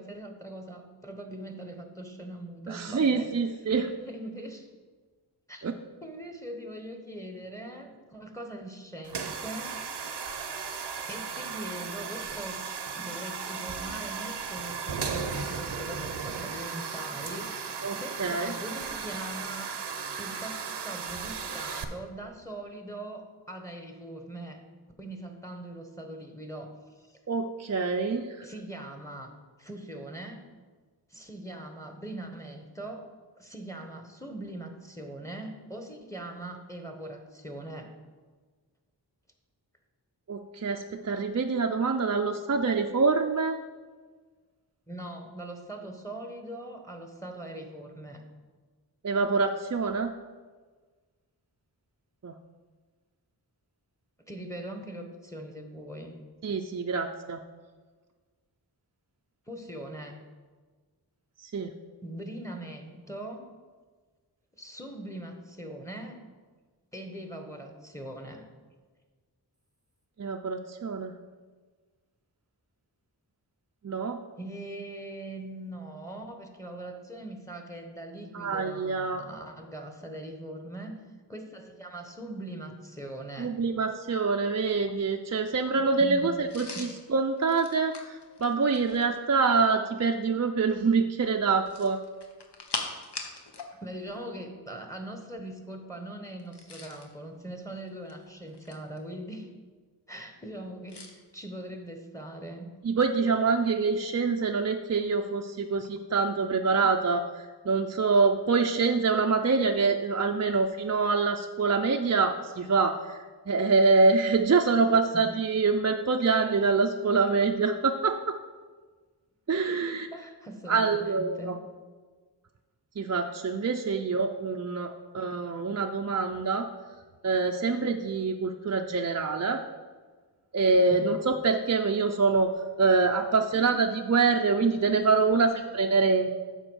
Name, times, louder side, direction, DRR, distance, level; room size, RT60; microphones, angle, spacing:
voice 1, 0.0-3.3 3.6-4.7 5.5-5.7 6.0-9.8 11.1-12.7 13.0-19.8 20.2-24.6 25.0-27.2 28.4-30.4 31.1-33.1 33.4-37.9 44.9-48.2 54.3-56.2 59.5-60.2 62.0-63.5 64.6-66.2 66.9-68.5 74.4-81.0 81.3-83.6 85.8-86.3 86.7-87.0 93.7-99.5 100.1-102.7 115.1-115.2 119.7-121.6 130.9-131.2, right 1 dB, 5° left, 3 dB, 1.1 m, -41 dB
voice 2, 2.7-3.9 5.6-5.7 17.8-18.5 27.3-28.5 40.3-43.6 49.0-50.1 52.2-52.3 56.4-57.4 61.4-61.7 70.2-71.1 73.8-74.2 78.3-79.2 83.4-92.0 102.8-107.2 107.6-113.2 113.5-118.4 119.5-120.1 120.7-121.6 123.0-126.7 127.2-129.6 130.5-132.5 132.8-136.3, right 4 dB, 40° right, 3 dB, 0.5 m, -25 dB
sound 1, 9.1-21.8, right 6 dB, 70° right, 0.7 m, -36 dB
sound 2, 86.5-89.2 91.6-93.7 94.0-94.2 96.4-97.1 97.9-99.0 100.9-101.1, left 3 dB, 70° left, 1.0 m, -40 dB
7.7 x 4.6 x 6.3 m, 1.4 s
wide cardioid pair, 60°, 42 cm